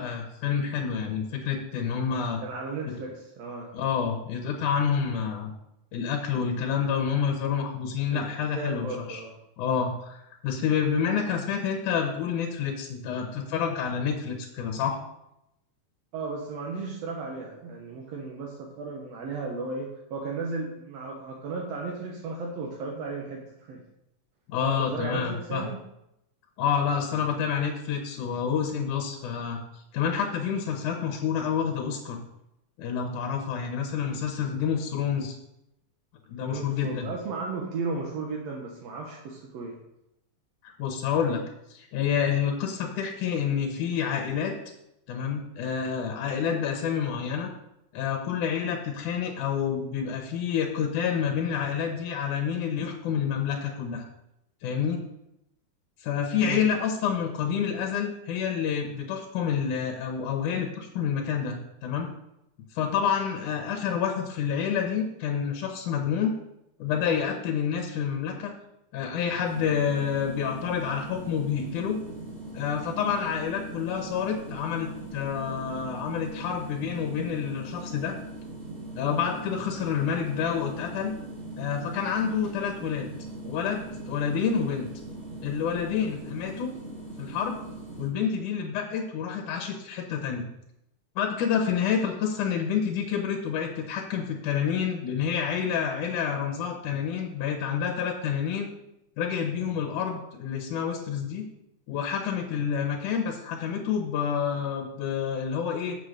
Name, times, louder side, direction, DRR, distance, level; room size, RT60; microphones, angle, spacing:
voice 1, 0.0-2.4 3.7-5.5 5.9-9.2 9.6-15.0 24.5-25.7 26.6-32.2 32.8-35.4 36.3-37.1 40.6-41.4 41.7-44.5 45.1-47.5 47.9-54.0 54.6-55.0 56.0-62.1 62.7-66.3 66.8-68.5 68.9-72.0 72.5-78.1 79.0-81.1 81.6-83.1 83.4-84.9 85.4-86.7 87.2-87.6 88.0-90.4 91.2-98.7 99.2-101.5 101.9-106.0, left 7 dB, 70° left, 3 dB, 2.2 m, -28 dB
voice 2, 2.4-3.7 8.1-8.2 8.6-9.4 16.1-23.8 24.6-25.8 36.4-39.8 56.3-56.7, right 4 dB, 65° right, -1 dB, 1.8 m, -35 dB
sound 1, 69.4-88.1, right 2 dB, 35° right, 1.0 m, -40 dB
7.6 x 6.3 x 6.5 m, 0.84 s
omnidirectional pair, 4.1 m